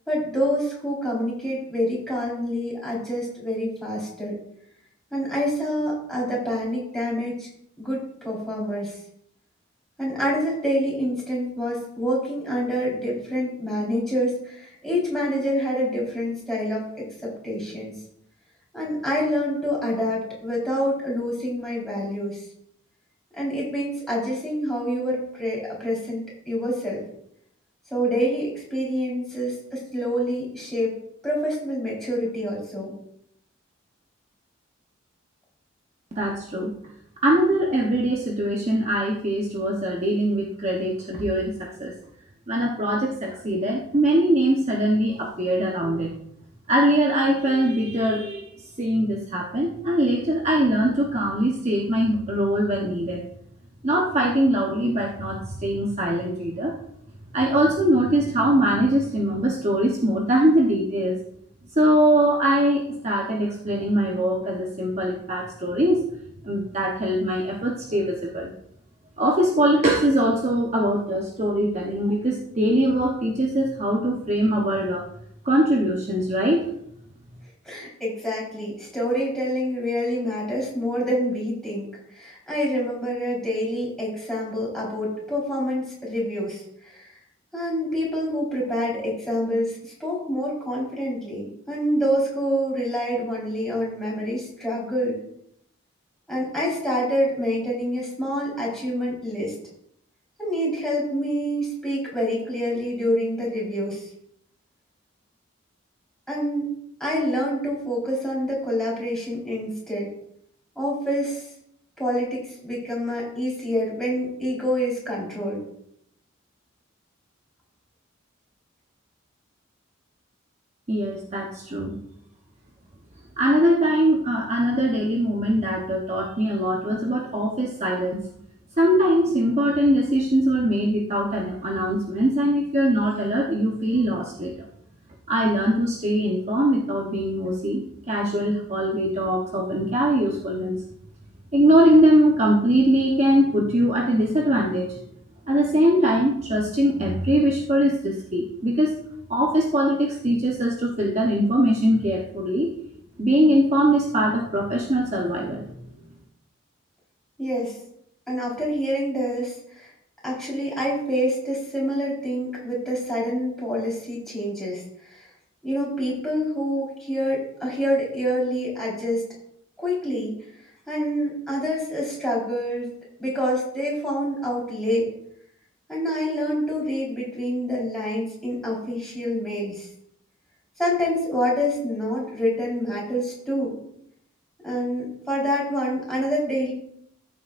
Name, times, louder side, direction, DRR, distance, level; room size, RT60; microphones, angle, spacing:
voice 1, 0.1-4.4 5.1-7.5 7.8-9.0 10.0-17.9 18.7-22.4 23.3-27.0 27.9-30.9 31.2-32.9 77.6-81.9 82.1-87.2 87.5-95.1 96.3-99.5 100.4-104.1 106.3-110.1 110.8-111.5 112.0-115.6 157.4-157.8 158.3-159.9 160.2-165.3 165.6-169.3 169.8-170.3 170.6-172.9 173.2-175.1 175.9-179.9 180.8-183.8 184.6-186.7, equal, ahead, -6 dB, 4.2 m, -27 dB
voice 2, 36.1-36.7 37.2-41.9 42.5-46.1 46.7-53.2 53.8-56.8 57.3-61.2 61.8-66.0 66.4-68.5 69.2-75.1 75.4-76.7 120.9-122.0 123.4-128.2 128.8-134.5 135.3-137.8 138.1-140.8 141.5-145.0 145.5-149.0 149.3-152.7 153.2-155.7, equal, 35° right, -1 dB, 0.9 m, -22 dB
14.0 x 7.5 x 2.5 m, 0.71 s
head